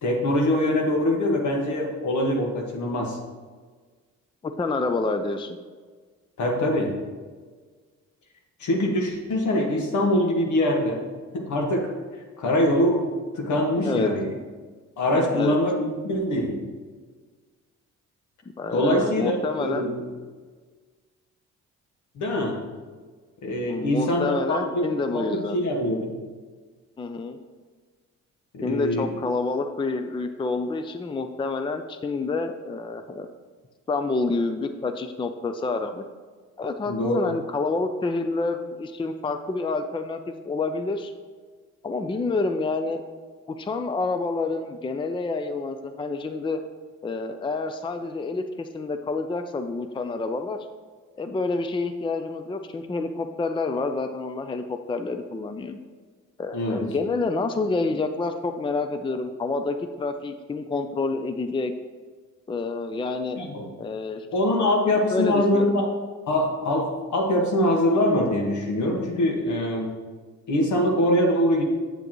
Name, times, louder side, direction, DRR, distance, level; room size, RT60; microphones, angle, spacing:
voice 1, 0.0-3.2 6.4-7.0 8.6-11.0 11.3-11.9 12.4-14.3 15.0-16.6 18.7-20.1 22.1-22.6 23.4-26.1 28.5-29.1 36.9-37.3 56.5-56.9 63.4-63.7 64.3-66.0 66.3-69.9 70.5-71.7, left 1 dB, 75° left, 0 dB, 1.6 m, -23 dB
voice 2, 4.4-5.6 13.8-14.1 15.1-15.6 18.6-19.9 23.6-25.6 27.0-27.4 28.6-33.3 33.9-36.0 36.6-41.1 41.8-43.0 43.5-46.6 47.0-50.6 51.2-55.8 56.4-61.7 62.5-63.4 63.8-64.3 64.6-64.8 65.1-65.8, left 3 dB, 15° left, 8 dB, 0.5 m, -28 dB
8.1 x 7.5 x 3.1 m, 1.5 s
cardioid pair, 90°, 30 cm